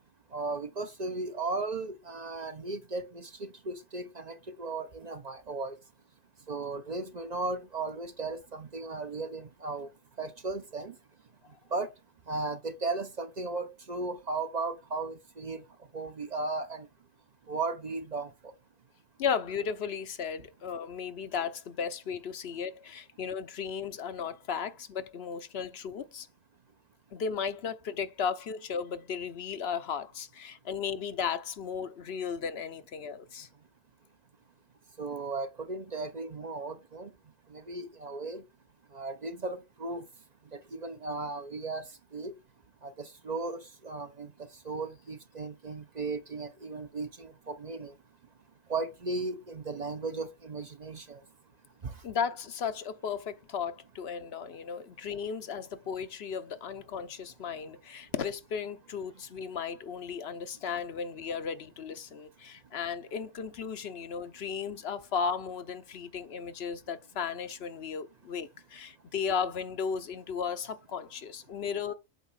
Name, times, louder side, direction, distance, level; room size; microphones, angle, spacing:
voice 1, 0.3-5.7 6.5-9.9 10.2-10.9 11.7-11.9 12.3-15.6 15.9-16.9 17.5-18.3 35.0-37.1 37.5-38.4 38.9-40.0 40.5-41.8 42.1-42.3 42.8-44.3 44.6-47.9 48.7-51.2, right 3 dB, 40° right, 0.8 m, -36 dB
voice 2, 19.2-26.3 27.1-33.5 52.0-71.9, left 6 dB, 70° left, 1.0 m, -35 dB
8.1 x 3.0 x 6.2 m
omnidirectional pair, 1.1 m